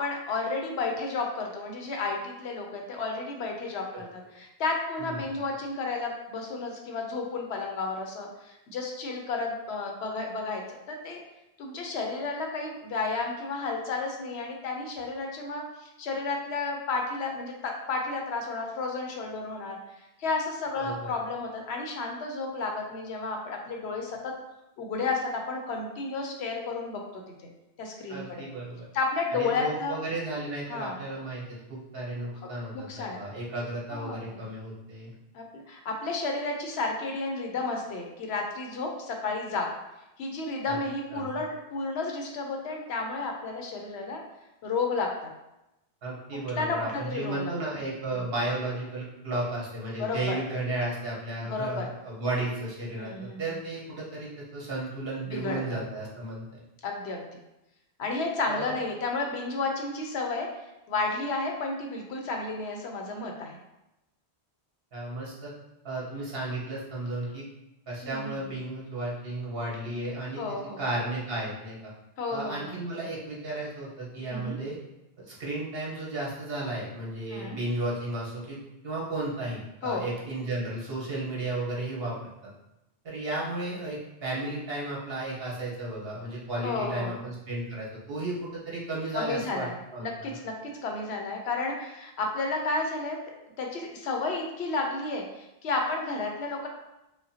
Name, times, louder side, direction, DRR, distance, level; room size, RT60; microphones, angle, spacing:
voice 1, 0.0-11.2 11.6-19.8 20.2-24.3 24.8-27.2 27.8-28.5 28.9-30.0 30.7-31.0 32.7-33.2 33.9-34.4 35.3-39.7 40.2-44.2 44.6-45.1 46.5-47.5 48.1-48.2 50.0-50.4 51.4-51.8 52.9-53.5 55.3-55.8 56.8-57.2 58.0-60.5 60.9-63.6 68.0-68.5 70.4-70.8 72.2-72.7 74.3-74.6 77.3-77.6 79.8-80.1 86.6-87.1 89.1-89.7 90.0-93.2 93.6-96.7, left 3 dB, 80° left, 1 dB, 0.9 m, -32 dB
voice 2, 20.7-21.1 28.1-28.9 29.3-35.1 40.7-40.8 41.1-41.4 46.0-56.6 58.5-58.8 64.9-65.5 65.8-67.4 67.9-71.9 72.3-74.7 75.3-78.6 78.8-82.1 82.4-82.5 83.0-90.3, right 2 dB, 65° right, -5 dB, 1.3 m, -34 dB
5.0 x 2.2 x 2.8 m, 0.92 s
omnidirectional pair, 1.1 m